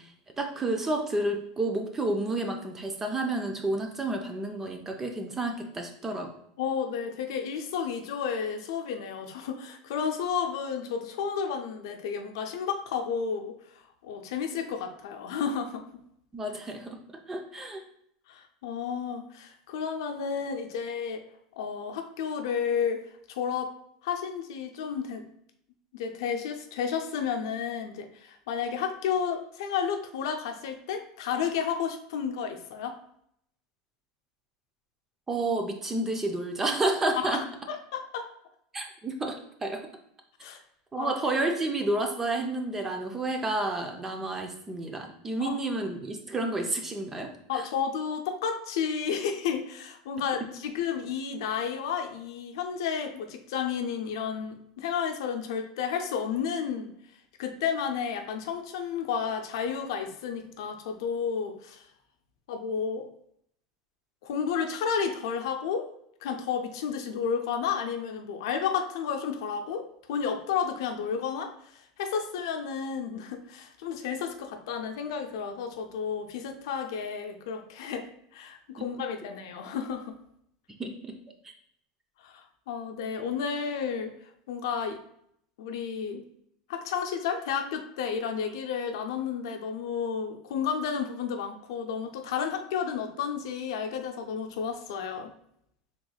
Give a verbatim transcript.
딱 그 수업 듣고 목표 몸무게만큼 달성하면은 좋은 학점을 받는 거니까 꽤 괜찮았겠다 싶더라고. 어 네. 되게 일석이조의 수업이네요. 저 그런 수업은 저도 처음 들어봤는데 되게 뭔가 신박하고 어 재밌을 것 같아요. 맞아요. 어 그러면은 이제 어 학교를 졸업하신 지 좀 된 이제 되실 되셨으면은 이제 만약에 학교 생활로 돌아갔을 때 다르게 하고 싶은 거 있어요? 어 미친 듯이 놀자. 이거 같아요. 아 '어 더 열심히 놀았어야 했는데.'라는 후회가 남아 있습니다. 유미 아. 님은 있 그런 거 있으신가요? 아 저도 똑같이 뭔가 지금 이 나이와 이 현재 뭐 직장인인 이런 생활에서는 절대 할 수 없는 그때만의 약간 청춘과 자유가 있으니까 저도 아 뭐 공부를 차라리 덜 하고 그냥 더 미친 듯이 놀거나 아니면은 뭐 알바 같은 걸 좀 덜 하고 돈이 없더라도 그냥 놀거나 했었으면은 좀 더 재밌었을 것 같다는 생각이 들어서 저도 비슷하게 그렇게 공감이 되네요. 어 네. 오늘 뭔가 이 우리 학창 시절 대학교 때 이런 얘기를 나눴는데 너무 공감되는 부분도 많고 너무 또 다른 학교는 어떤지 알게 돼서 너무 좋았어요.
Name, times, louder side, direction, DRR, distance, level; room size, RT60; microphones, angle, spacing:
voice 1, 0.4-6.3 16.3-17.0 17.3-17.8 35.3-37.4 38.7-39.9 40.9-47.6 80.8-81.1, right 2 dB, 15° right, 4 dB, 0.5 m, -30 dB
voice 2, 6.6-13.6 14.0-15.8 18.3-21.2 21.6-23.0 23.3-23.7 24.0-25.2 25.9-33.0 37.2-38.3 40.4-40.6 41.0-41.1 45.4-45.5 47.5-56.9 57.4-61.8 62.5-63.1 64.2-65.9 66.2-80.2 82.2-84.1 84.5-85.0 85.6-86.2 86.7-95.3, left 7 dB, 85° left, 5 dB, 0.6 m, -32 dB
4.8 x 3.6 x 2.3 m, 0.71 s
supercardioid pair, 145°, 2 cm